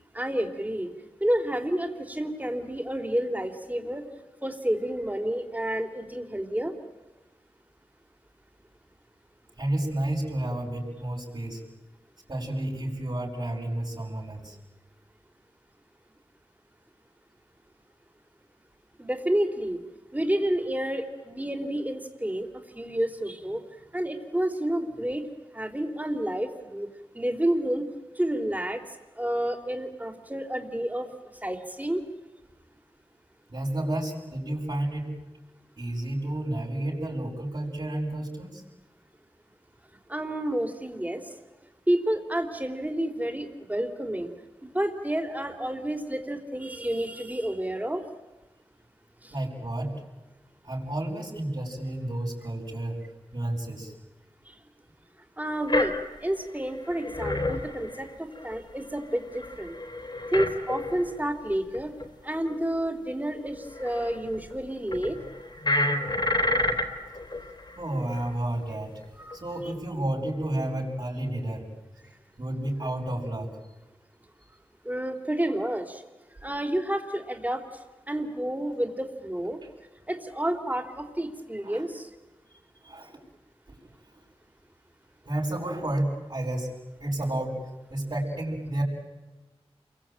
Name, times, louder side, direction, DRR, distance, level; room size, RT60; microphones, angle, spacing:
voice 1, 0.1-0.9 1.2-4.1 4.4-6.7 19.0-19.8 20.1-22.5 22.7-23.6 23.9-25.3 25.5-26.9 27.1-27.9 28.2-31.1 31.4-32.0 40.1-41.3 41.9-44.3 44.6-48.1 49.2-49.3 54.5-54.6 55.4-55.9 56.2-59.8 60.3-61.9 62.2-65.2 66.5-66.7 69.2-69.4 74.8-76.0 76.3-79.6 80.1-82.1, right 1 dB, 15° right, 6 dB, 3.5 m, -30 dB
voice 2, 9.5-11.6 12.3-14.6 33.5-35.2 35.8-38.6 49.3-50.0 50.6-53.0 53.3-53.9 67.8-69.0 69.3-71.7 72.4-73.6 81.6-81.9 82.8-83.2 83.7-84.2 85.2-86.7 87.0-87.6 87.9-88.8, right 1 dB, 50° right, -7 dB, 6.8 m, -31 dB
Bob Ulrich trees creaking, 55.7-56.3 56.6-56.7 56.8-58.6 59.0-59.1 59.3-61.3 61.5-62.0 62.5-62.6 63.6-64.5 64.9-67.8 68.1-68.3 69.3-69.4, left 1 dB, 45° left, 3.3 m, -29 dB
29.0 x 23.0 x 9.0 m, 1.1 s
wide cardioid pair, 65°, 10 cm